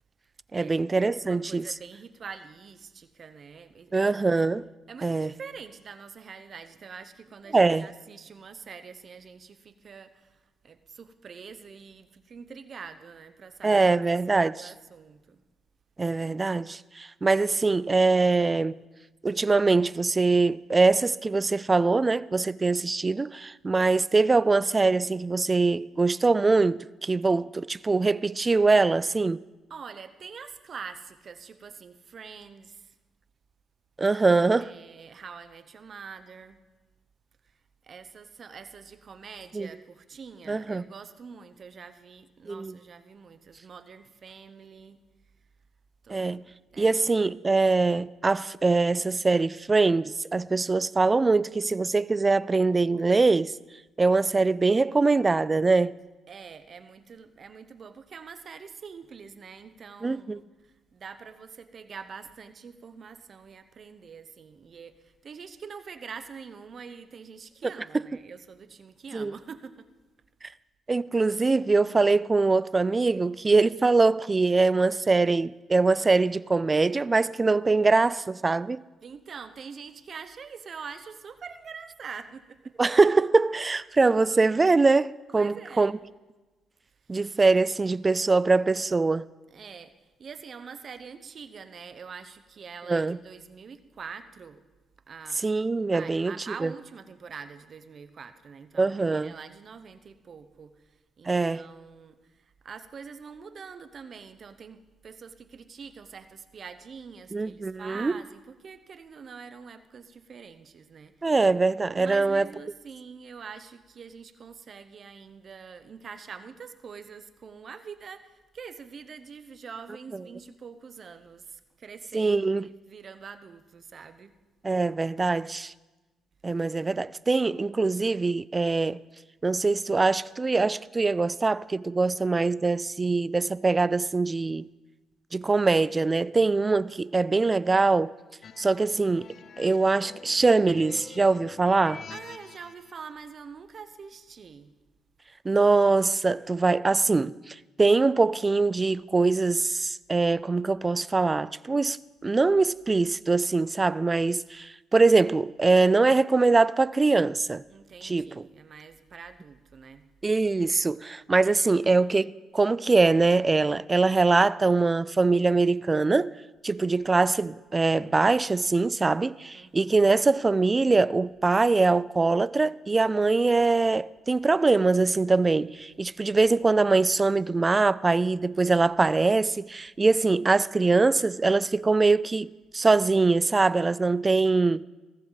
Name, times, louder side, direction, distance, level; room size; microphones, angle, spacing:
voice 1, 0.5-1.6 3.9-4.7 5.0-5.3 7.5-7.9 13.6-14.7 16.0-18.8 19.2-29.4 34.0-34.7 39.5-39.7 40.5-40.8 42.5-42.8 46.1-46.4 46.8-53.5 54.0-56.0 60.0-60.4 67.9-68.1 69.1-69.3 70.9-78.8 82.8-85.9 87.1-89.3 92.9-93.2 95.4-96.7 98.8-99.3 101.3-101.7 107.3-108.1 111.2-112.5 122.1-122.7 124.6-125.7 126.4-129.0 129.4-134.7 135.3-138.1 138.6-139.3 139.6-142.0 145.4-157.6 158.0-158.5 160.2-166.4 166.6-184.8, right 3 dB, 25° right, 0.3 m, -23 dB
voice 2, 1.2-4.3 4.9-15.4 29.7-32.9 34.6-36.6 37.4-37.6 37.8-45.0 46.0-46.4 46.7-47.0 56.3-69.9 79.0-82.8 85.3-86.1 89.5-94.6 95.1-95.4 95.9-111.3 111.9-124.3 142.1-144.7 157.7-160.1 169.5-169.9, right 6 dB, 50° right, 0.9 m, -45 dB
sound 1, 138.4-142.9, left 6 dB, 55° left, 0.6 m, -47 dB
16.0 x 14.5 x 4.0 m
cardioid pair, 90°, 0 cm